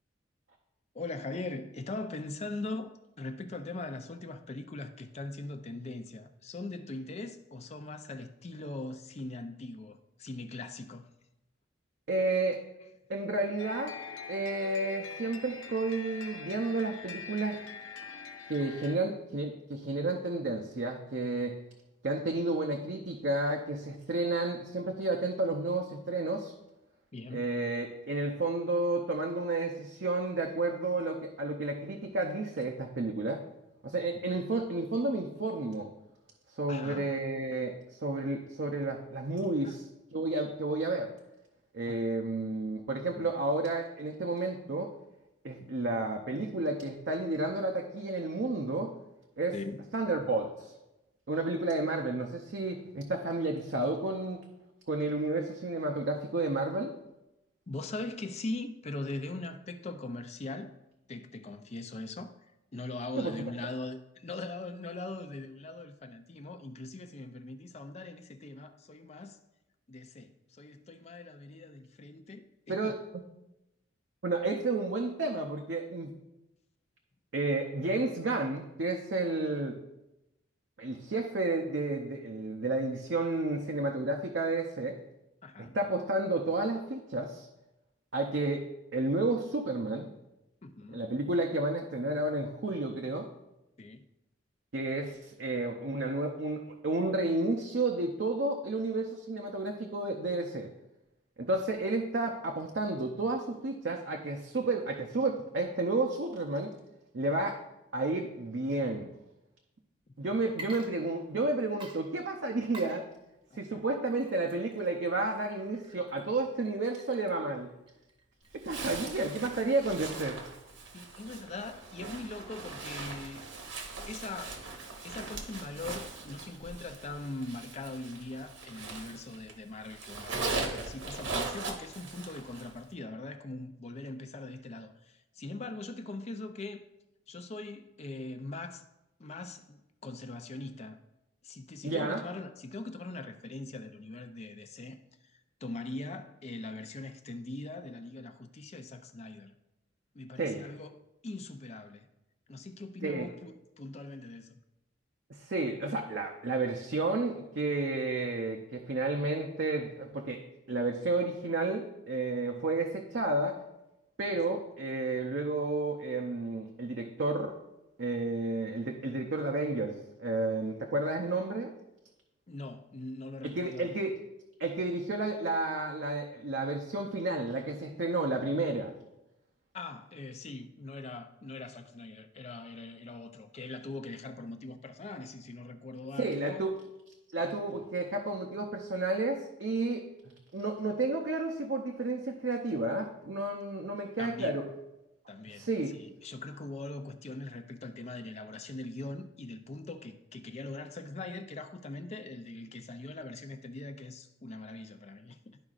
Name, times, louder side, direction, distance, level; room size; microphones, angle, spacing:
voice 1, 0.9-11.1 12.8-12.9 27.1-27.5 34.1-34.4 36.7-37.1 39.6-39.8 41.9-42.0 43.1-43.3 45.6-45.7 49.5-49.9 57.7-60.8 61.1-69.4 69.9-72.9 85.4-85.8 90.6-91.0 93.8-94.1 107.3-107.4 110.2-110.5 113.5-113.9 118.8-119.0 120.9-123.4 124.1-124.7 125.0-136.8 137.3-138.8 139.2-141.0 141.4-149.5 150.1-152.1 152.5-154.6 172.5-174.0 179.7-186.6 187.7-187.8 194.2-194.6 195.3-205.6, left 2 dB, 35° left, 0.4 m, -41 dB
voice 2, 12.1-12.6 13.1-14.0 14.3-17.6 18.5-21.6 22.0-26.5 27.3-33.4 33.8-35.9 36.6-39.8 40.1-41.1 41.7-44.9 45.4-48.9 49.4-49.5 49.9-50.7 51.3-54.4 54.9-56.9 63.2-63.3 72.7-73.0 74.2-76.1 77.3-79.8 80.8-85.0 85.6-87.5 88.1-88.7 88.9-90.1 90.9-93.3 94.7-100.7 101.4-106.7 107.1-107.6 107.9-109.1 110.2-113.0 113.5-117.7 118.5-120.4 141.8-142.2 150.4-150.6 153.0-153.3 155.5-160.4 160.7-163.6 164.2-167.5 168.0-171.7 173.4-174.1 174.6-178.9 186.2-186.7 187.3-190.0 190.5-194.6 195.6-196.0, right 2 dB, 65° right, 0.6 m, -31 dB
sound 1, 13.6-19.0, left 6 dB, 90° left, 0.6 m, -44 dB
Water / Liquid, 110.4-111.5 111.8-120.0, right 3 dB, 25° right, 0.9 m, -51 dB
Zipper (clothing), 118.6-129.5 129.8-132.8, right 3 dB, 80° right, 1.2 m, -40 dB
12.0 x 4.9 x 2.4 m
head